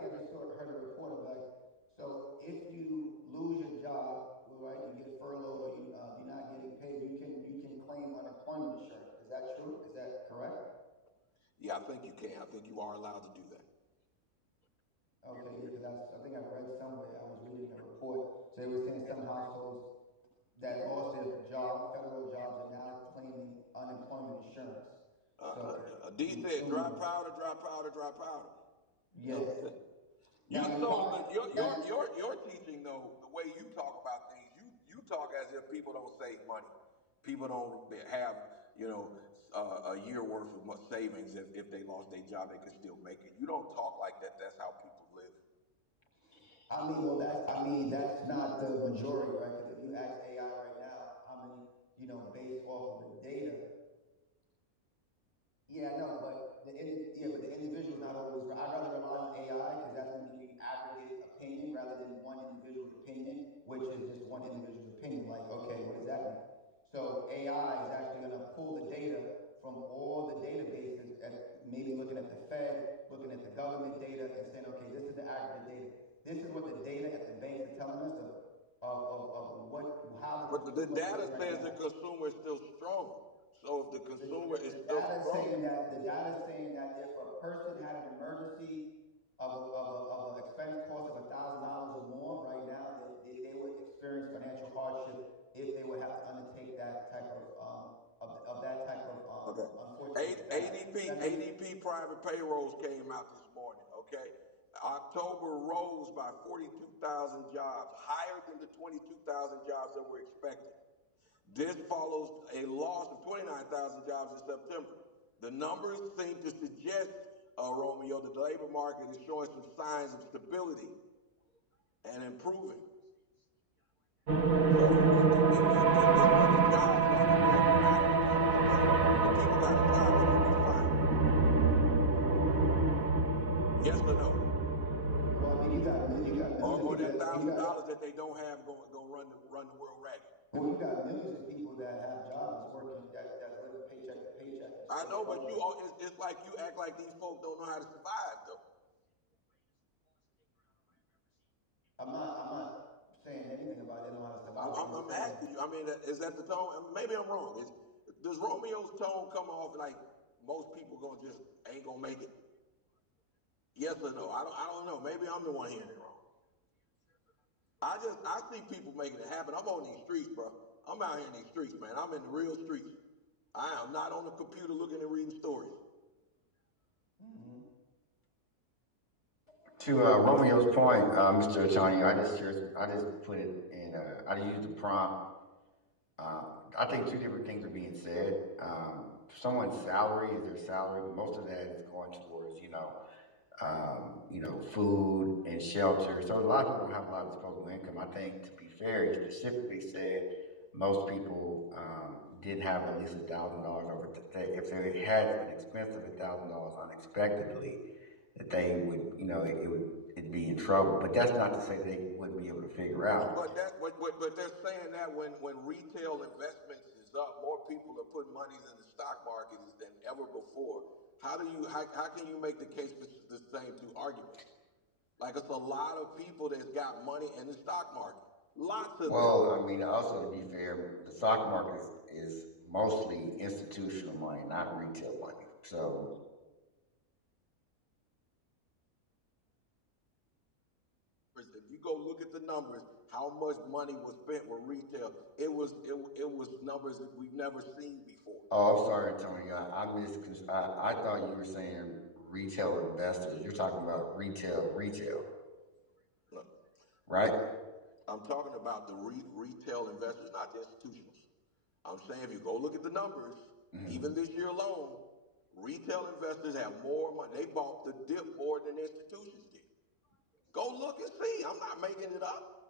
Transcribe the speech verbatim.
I sort of heard a report about, so if you lose your job, right, you get furloughed or you, uh, you're not getting paid, you can you can claim unemployment insurance. Is that true? Is that correct? Yeah, I think you can. I think you are allowed to do that. Okay, because I, I think I read somewhere, I was reading a report, so they were saying some households that lost their job, federal jobs, are now claiming unemployment insurance. Uh, so, uh, D said, dry powder, dry powder, dry powder. Yes. You so your, your your your teaching though, the way you talk about things, you you talk as if people don't save money. People don't have, you know, uh, a year worth of savings. If, if they lost their job, they could still make it. You don't talk like that. That's how people live. I mean, well, that's, I mean, that's not the majority, right? Because if you ask A I right now, how many, you know, based off of the data. Yeah, no, but the yeah, but the individual not always. I'd rather rely on A I because that's going to give you aggregate opinion rather than one individual's opinion, which is just one individual's opinion. Like, okay, what does that mean? So A I is actually going to pull the data from all the databases, at maybe looking at the Fed, looking at the government data, and saying, okay, this is the aggregate data. This is what the data at the banks are telling us of, of, of, of what, how. But the, the data says the consumer is still strong. So if the consumer the, is the still data strong. Saying that, the data is saying that if a person had an emergency of an of a, of a expense cost of one thousand dollars or more right now, they, they would experience financial hardship if they would have to undertake that type of um, of, of that type of um, okay. A D P A D P private payrolls came out this morning. Okay, October rose by forty-two thousand jobs, higher than the twenty-two thousand jobs that were expected. This follows a loss of twenty-nine thousand jobs in September. The numbers seem to suggest, uh, Romeo, that the labor market is showing some signs of stability and improving. Yes or no? Well, I mean, you got, you got or, or that thousand dollars that they don't have going go run the run the world ragged. Well, you got millions of people that have jobs working that that live paycheck to paycheck. I know, but you all it's, it's like you act like these folks don't know how to survive, though. I'm not. I'm not saying anything about they don't know how to survive. I'm, I'm asking you. I mean, is that the tone? Maybe I'm wrong. Is, does Romeo's tone come off like most people gonna just ain't gonna make it? Yes or no? I don't. I don't know. Maybe I'm the one hearing it wrong. I just I see people making it happen. I'm on these streets, bro. I'm out here in these streets, man. I'm in the real streets. I am not on the computer looking and reading stories. Mm-hmm. To uh, Romeo's point, uh, Mister Achani, I just I just put it in. Uh, I used the prompt. Uh, I think two different things are being said. Um, someone's salary is their salary, but most of that is going towards, you know. Um, you know, food and shelter. So a lot of people don't have a lot of disposable income. I think, to be fair, he specifically said most people um, did have at least a thousand dollars over. If they had an expense of a thousand dollars unexpectedly, that they would, you know, it, it would it'd be in trouble. But that's not to say they wouldn't be able to figure out. But that, but, but, but they're saying that when when retail investments is up, more people are putting monies in the stock market than ever before. How do you how, how can you make the case for the same two arguments? Like, it's a lot of people that's got money in the stock market. Lots of well, them. I mean, also to be fair, the stock market is, is mostly institutional money, not retail money. So if you go look at the numbers, how much money was spent with retail, it was it, it was numbers that we've never seen before. Oh, I'm sorry, Tony. I I, mis- I I thought you were saying retail investors. You're talking about retail, retail, no. Right? I'm talking about the re- retail investors, not the institutionals. I'm saying if you go look at the numbers, mm-hmm. even this year alone, retail investors have more money. They bought the dip more than institutions did. Go look and see. I'm not making it up.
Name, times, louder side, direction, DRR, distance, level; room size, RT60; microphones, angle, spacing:
voice 1, 0.0-1.4 2.0-4.2 4.4-10.5 15.2-18.2 18.5-19.8 20.6-24.9 25.5-25.8 26.2-26.9 29.1-29.5 30.5-31.1 31.5-31.7 46.2-51.6 52.0-53.6 55.7-56.4 56.6-61.1 61.4-63.4 63.6-66.4 66.9-69.2 69.6-71.3 71.6-72.8 73.1-75.9 76.2-78.3 78.8-80.5 80.8-81.7 84.2-88.8 89.4-93.7 94.0-95.2 95.5-97.8 98.2-100.6 101.0-101.4 135.3-137.6 140.5-145.4 152.0-152.7 153.2-155.3 177.2-177.6 230.3-230.4, equal, 25° left, -2 dB, 7.8 m, -40 dB
voice 2, 11.6-13.6 25.4-28.5 29.3-29.7 30.5-36.7 37.2-38.4 38.8-39.1 39.5-44.7 45.1-45.3 46.4-46.7 80.5-83.2 83.6-85.5 99.5-99.7 100.1-104.3 104.7-110.6 111.5-114.9 115.4-117.1 117.6-120.9 122.0-122.8 124.7-128.4 128.7-128.8 129.2-130.9 133.8-134.4 136.6-140.2 144.9-148.6 154.6-157.7 158.2-160.0 160.4-161.4 161.6-162.3 163.8-166.2 167.8-170.5 170.9-172.9 173.5-175.7 213.3-220.8 221.2-224.3 225.2-228.1 228.6-229.4 241.4-242.8 243.1-245.1 245.4-248.4 256.3-256.4 258.1-261.2 261.8-263.5 263.9-265.0 265.5-269.6 270.5-272.4, left 2 dB, 85° left, 2 dB, 4.1 m, -40 dB
sound 1, 124.3-136.5, right 4 dB, 65° right, 2.2 m, -27 dB
voice 3, 179.8-185.1 186.2-188.3 188.6-193.2 193.6-200.2 200.7-204.0 204.3-207.7 208.4-209.8 210.2-213.3 229.1-232.4 232.6-235.3 235.6-236.1 248.5-255.2 257.1-257.3 263.7-264.0, equal, 50° left, 3 dB, 7.4 m, -33 dB
30.0 x 23.5 x 8.1 m, 1.1 s
omnidirectional pair, 1.6 m